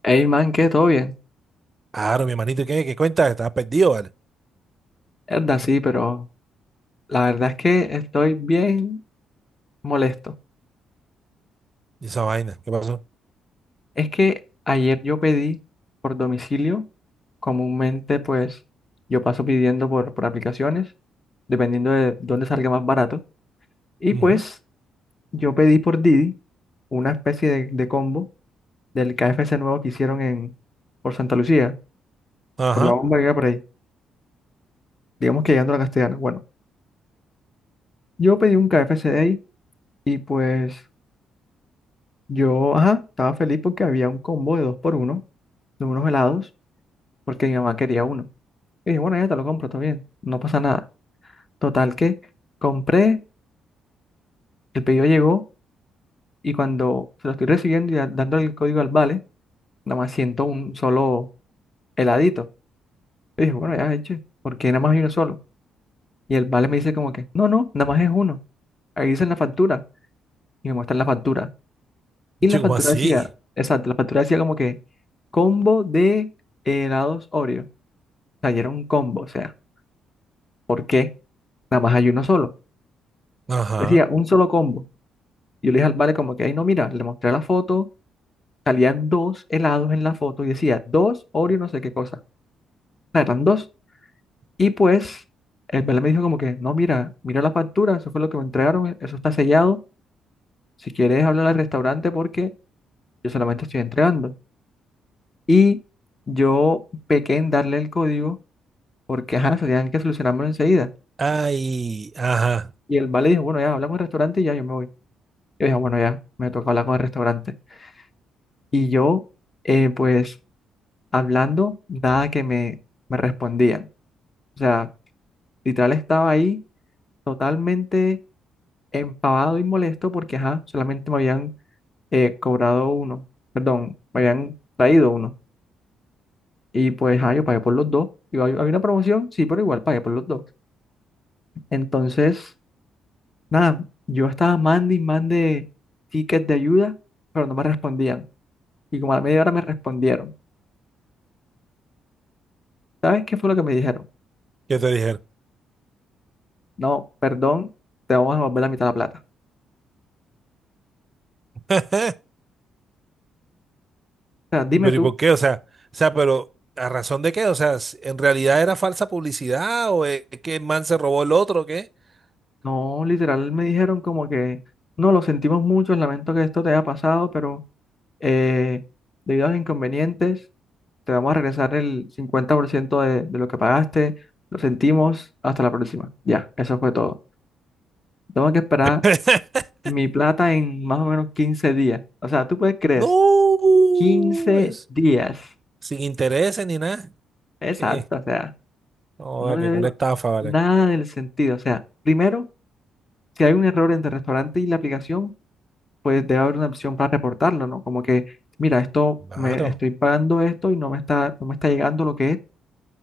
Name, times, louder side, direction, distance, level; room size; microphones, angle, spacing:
voice 1, 0.0-1.1 5.3-6.2 7.1-9.0 9.8-10.3 14.0-14.3 14.7-15.6 16.0-16.9 17.4-18.6 19.1-20.8 21.5-23.2 24.0-24.6 25.3-26.3 26.9-28.3 28.9-30.5 31.0-31.7 32.8-33.6 35.2-36.4 38.2-39.4 40.1-40.8 42.3-45.2 45.8-46.5 47.4-48.3 48.9-50.8 51.6-52.2 52.6-53.2 54.7-55.4 56.4-59.2 59.9-61.3 62.0-62.5 63.4-64.2 64.4-65.4 66.3-68.4 69.0-69.8 70.6-71.5 72.4-73.2 73.6-74.8 75.3-76.3 76.7-77.7 78.4-79.5 80.7-81.1 81.7-82.5 83.8-84.8 85.6-87.9 88.7-92.1 93.1-93.6 94.6-95.2 95.7-99.8 100.8-102.5 103.2-104.3 105.5-105.8 106.3-106.8 107.1-108.4 109.1-110.9 112.9-114.9 115.6-117.5 117.8-117.9 118.7-119.2 119.6-120.3 121.1-122.8 123.1-123.9 124.6-124.9 125.6-126.6 127.3-128.2 128.9-131.5 132.1-133.2 133.5-134.5 134.8-135.3 136.7-138.1 138.3-140.4 141.7-142.5 143.5-145.6 146.1-147.0 147.3-148.2 148.9-150.3 153.0-154.0 156.8-157.7 158.1-159.1 164.5-165.1 172.6-174.6 175.0-177.6 178.2-178.8 179.3-180.4 181.1-184.1 184.5-187.1 188.4-189.0 189.9-193.1 194.0-195.5 197.6-198.5 199.4-199.9 200.4-201.8 202.0-202.5 203.4-205.3 206.0-208.2 208.6-212.4, left 3 dB, 30° left, 1.0 m, -20 dB
voice 2, 1.9-4.1 12.0-13.0 24.1-24.4 32.6-32.9 72.5-73.2 83.5-84.0 111.2-112.7 154.7-155.2 161.7-162.1 164.8-165.6 165.9-166.5 166.8-171.9 189.0-189.6 193.0-194.7 195.8-197.1 197.8-198.0 199.2-200.5 209.3-209.8, right 4 dB, 30° right, 0.5 m, -21 dB
7.7 x 5.8 x 4.3 m
cardioid pair, 90°, 0 cm